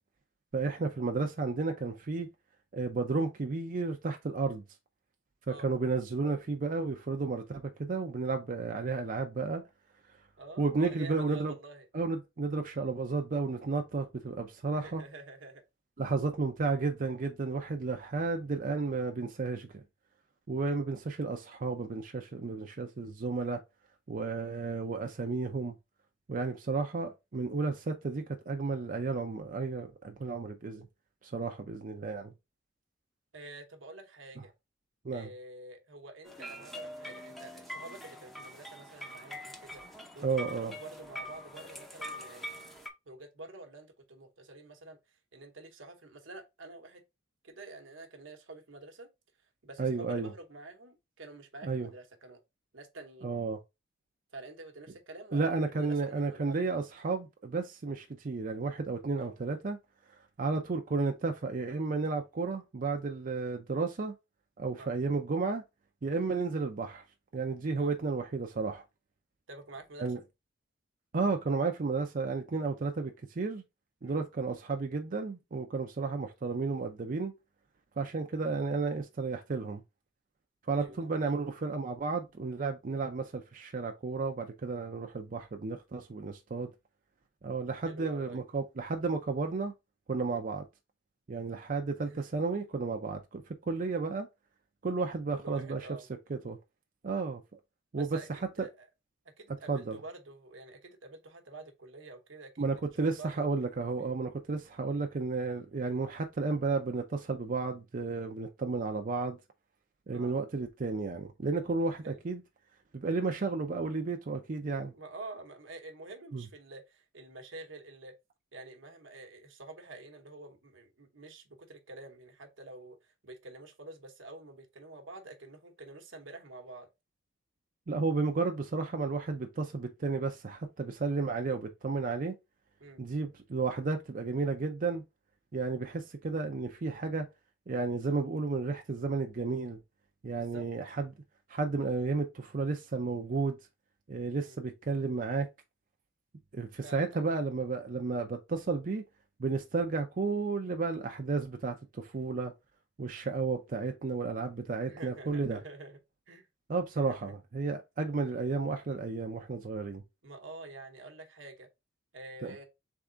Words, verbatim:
فإحنا في المدرسة عندنا كان في آآ بدروم كبير تحت الأرض، إمم. فكانوا بينزّلونا فيه بقى ويفردوا مرتبة كده وبنلعب عليها ألعاب بقى، آه، والله وبنجري بقى جامد أوي ونضرب والله. آه، ن نضرب شقلباظات بقى ونتنطط، بتبقى بصراحة لحظات ممتعة جدًا، جدًا، الواحد لحد الآن ما بينساهاش ك وما بينساش الأصحاب، ما بينشاش ما بينساش الزملا و وأساميهم، ويعني بصراحة من أولى لسَتّة دي كانت أجمل أيام العم أي أجمل العمر بإذن بصراحة بإذن الله يعني. آآ طَب أقول لك حاجة، نعم. آآ هو أنت أنا هافهم حاجة، أنت صحابك اللي كانوا في المدرسة مثلًا معاك وكده، آه، كنتم بتخرجوا آه. برضه مع بعض برّه مثلًا خروجات برّه والّا أنتم كنتم مقتصرين مثلًا إن أنت ليك صحاب في الم أصل أنا أنا واحد كده يعني أنا كان ليّا صحابي في المدرسة، بس صحابي أيوه، اللي أيوه. باخرج معاهم كانوا مش معايا في أيوه. المدرسة، كانوا ناس تانيين. آه. فهل أنت كنت نفس الكلام لأ، والّا أنا كان المدرسة أنا كان مجمّعاكم؟ ليّا أصحاب بس مش كتير، يعني واحد أو اتنين أو آه. تلاتة على طول كنا نتفق يا إمّا نلعب كورة بعد ال الدراسة أو في آه. أيام الجمعة، يا إمّا ننزل البحر، يعني دي إمم. هوايتنا الوحيدة صراحة. كانوا معاك في يعني المدرسة؟ آه، كانوا معايا في المدرسة يعني اتنين أو تلاتة بالكتير، دُولة إمم. كانوا أصحابي جدًا، وكانوا بصراحة محترمين ومؤدّبين، فعشان كده يعني أنا استريّحت لهم، فعلى طول جميل بقى أوي. نعملوا فرقة مع بعض ونلعب نلعب مثلًا في الشارع كورة، وبعد كده نروح البحر بنغطس وبنصطاد، آه، لحد حلو ما والله. ك لحد ما كبرنا كنا مع بعض، يعني لحد تالتة ثانوي كنا مع بعض، ك في الكلية بقى كل واحد بقى كل خلاص واحد بقى شاف آه. سكته، آه، ف بس وبس أكيد حتى أ أكيد اتقابلتوا اتفضل. برضه، يعني أكيد اتقابلتوا حتى بعد الكلية أو كده، ما أكيد أنا كنت بتشوفوا لسه بعض هاقول لك أهو، آه، ما أنا كنت لسه هاقول لك إن يعني م حتى الآن بقى بنتصل ببعض، بنطمن على بعض آآ من آه. وقت للتاني يعني، لإن كل واحد حلو. أكيد بيبقى ليه مشاغله بقى وليه بيته أكيد يعني. ما آه، ما ما المهم مش إمم. في ال المشاغل ال يعني مهما آآ الصحاب الحقيقيين اللي هو م م مش بكتر الكلام، يعني حتى لو ما بيتكلموش خالص، بس أول ما بيتكلموا مع بعض أكنهم كانوا لسه امبارح مع بعض. لأ، هو بمجرد بصراحة ما الواحد بيتصل بالتاني بس حتى بيسلِّم عليه أو بيطمن عليه، إمم. دي ب لوحدها بتبقى جميلة جدًا، يعني بيحس كده إن في حاجة يعني زي ما بيقولوا من ريحة الزمن الجميل، يعني بالضبط. حد حد من أيام الطفولة لسه موجود، آآ لسه إمم. بيتكلم معاك. في فعلًا ساعتها آه. بقى لمّا ب لمّا باتصل بيه، بنسترجع كل بقى الأحداث بتاعة الطفولة، والشقاوة بتاعتنا والألعاب بتاعتنا، كل ده. آه بصراحة، هي أجمل الأيام وأحلى الأيام وإحنا صغيرين. ما آه، يعني أقول لك حاجة، ت آآ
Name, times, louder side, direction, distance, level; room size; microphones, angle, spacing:
voice 1, 0.5-2.3 2.7-4.6 5.5-9.6 10.6-11.5 11.9-15.0 16.0-19.8 20.5-23.6 24.1-25.7 26.3-30.9 31.2-32.3 35.0-35.3 40.2-40.7 49.8-50.3 51.6-51.9 53.2-53.6 55.3-59.8 60.4-64.1 64.6-65.6 66.0-67.0 67.3-68.8 70.0-70.2 71.1-73.6 74.0-77.3 78.0-79.8 80.7-86.7 87.4-89.7 90.1-90.6 91.3-94.3 94.8-95.8 96.3-96.6 97.0-97.4 97.9-98.7 99.7-100.0 102.6-109.4 110.1-112.4 112.9-114.9 116.3-116.5 127.9-132.3 133.0-135.0 135.5-137.3 137.7-139.8 140.2-141.1 141.5-143.6 144.1-145.5 146.5-149.0 149.4-152.5 153.0-155.6 156.7-160.0 162.4-162.5, right 4 dB, 45° right, 0.5 m, -32 dB
voice 2, 10.4-11.9 14.7-15.6 26.4-26.6 33.3-34.5 35.1-39.8 40.1-40.3 40.6-42.5 43.1-45.0 45.3-47.0 47.4-49.1 49.6-52.4 52.7-53.3 54.3-56.7 59.2-59.4 64.8-64.9 66.2-66.3 67.8-67.9 69.5-70.1 74.0-74.2 80.7-81.4 87.8-88.4 90.3-90.4 92.1-92.2 95.3-96.1 97.9-98.9 99.2-102.7 103.1-103.5 103.7-104.1 105.8-106.0 110.1-110.3 112.0-112.2 114.9-118.1 118.5-126.9 132.8-133.0 140.4-140.7 144.4-144.6 146.8-147.3 154.9-156.0 156.3-156.5 157.0-157.2 158.2-158.5 160.2-161.7 162.1-162.7, right 2 dB, 85° right, 1.0 m, -48 dB
sound 1, 36.3-42.9, equal, ahead, 0.6 m, -44 dB
3.6 x 3.5 x 3.7 m
head